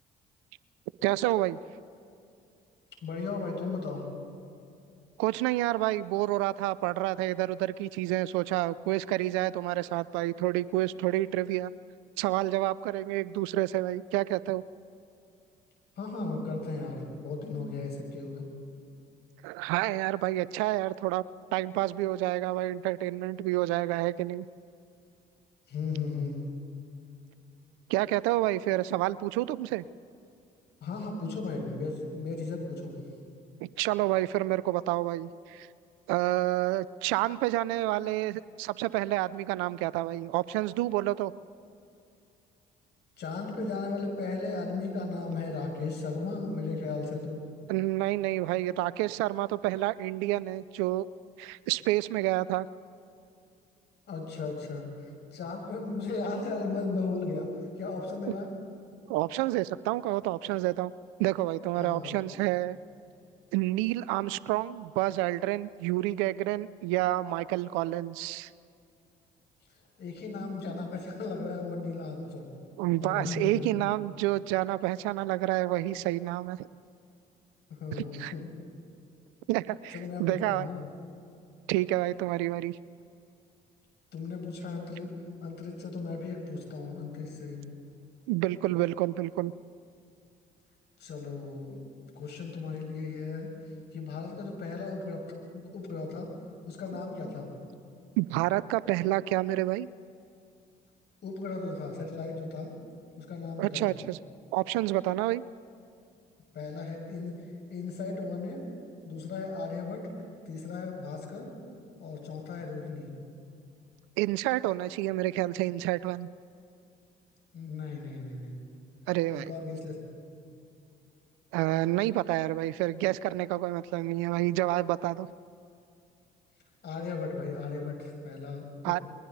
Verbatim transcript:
कैसे हो भाई? बढ़िया हो भाई, तुम बताओ। कुछ नहीं यार भाई, बोर हो रहा था, पढ़ रहा था इधर उधर की चीजें, सोचा क्विज करी जाए तुम्हारे साथ भाई। थोड़ी क्विज, थोड़ी ट्रिविया, सवाल जवाब करेंगे एक दूसरे से भाई, क्या कहते हो? हाँ हाँ, करते हैं यार, बहुत दिन हो गया ये सब किए हुए। हाँ यार भाई, अच्छा है यार, थोड़ा टाइम पास भी हो जाएगा भाई, इंटरटेनमेंट भी हो जाएगा, है कि नहीं? हम्म हम्म हम्म। क्या कहते हो भाई, फिर सवाल पूछूं तुमसे? हाँ हाँ, पूछो भाई, बे, बेझिझक पूछो। चलो भाई, फिर मेरे को बताओ भाई। अ, चांद पे जाने वाले सबसे पहले आदमी का नाम क्या था भाई? ऑप्शंस दूं, बोलो तो? चांद पे जाने वाले पहले आदमी का नाम है राकेश शर्मा, मेरे ख्याल से तो। नहीं नहीं भाई, राकेश शर्मा तो पहला इंडियन है जो स्पेस में गया था। अच्छा अच्छा। चांद पे मुझे याद है, मैं मैं भूल गया। क्या ऑप्शन देना है? ऑप्शंस दे सकता हूँ, कहो तो ऑप्शंस देता हूँ। देखो भाई, हाँ तुम्हारे हाँ। ऑप्शंस है Neil Armstrong, Buzz Aldrin, Yuri Gagarin या माइकल कॉलिंस। एक ही नाम जाना पहचाना लग रहा है, वो नील आर्मस्ट्रांग। तो बस वही एक ही बोलूंगा। नाम जो जाना पहचाना लग रहा है, वही सही नाम है। हाँ। चलो मैं देखा पूछूंगा भाई। ना। ठीक है भाई, तुम्हारी बारी। तुमने पूछा अंतर अंतरिक्ष से, तो मैं भी एक पूछता हूँ अंतरिक्ष से। बिल्कुल बिल्कुल बिल्कुल। चलो, क्वेश्चन तुम्हारे लिए ये है कि भारत का जो पहला उपग्रह उपग्रह था, उसका नाम क्या था? भारत का पहला क्या मेरे भाई? उपग्रह जो था, सैटेलाइट जो था, उसका नाम क्या अच्छा था? अच्छा। ऑप्शंस बताना भाई। पहला है इन इनसाइट वन है, दूसरा है आर्यभट्ट, तीसरा है भास्कर, और चौथा है रोहिणी। इनसैट होना चाहिए मेरे ख्याल से, इनसैट वन। नहीं नहीं नहीं नहीं। अरे एक भाई, और गेस ले सकते। अ, नहीं पता यार भाई, फिर गैस करने का कोई मतलब नहीं है भाई, जवाब बता दो। आर्यभट्ट भाई, आर्यभट्ट पहला आ, उपग्रह।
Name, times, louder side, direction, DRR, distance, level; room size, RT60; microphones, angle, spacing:
voice 1, 1.0-1.6 5.2-11.7 12.2-14.6 19.4-21.2 21.5-24.5 27.9-29.8 33.6-35.7 36.1-41.3 47.7-51.1 51.4-52.7 59.1-60.9 61.2-62.8 63.5-68.5 72.8-76.7 77.9-78.3 79.5-80.7 81.7-82.8 88.3-89.5 98.2-99.9 103.6-104.2 104.5-105.4 114.2-116.3 119.1-119.5 121.5-125.3 128.8-129.0, right 16 dB, 80° right, 19 dB, 0.5 m, -29 dB
voice 2, 3.0-4.0 16.0-18.4 25.7-26.4 30.8-32.9 43.2-47.4 54.1-54.8 55.3-57.5 57.8-58.5 61.7-62.1 70.0-72.5 73.0-73.7 77.7-78.5 79.9-80.9 84.1-85.1 85.4-87.6 91.0-91.8 92.1-93.5 93.9-96.3 96.7-97.5 101.2-102.7 103.2-103.9 106.5-107.3 107.7-108.6 109.0-110.1 110.5-111.5 112.0-113.1 117.5-118.6 119.3-120.0 126.8-129.0, left 3 dB, 55° left, 1 dB, 6.2 m, -36 dB
29.5 x 21.5 x 4.1 m, 2.5 s
hypercardioid pair, 60°, 20 cm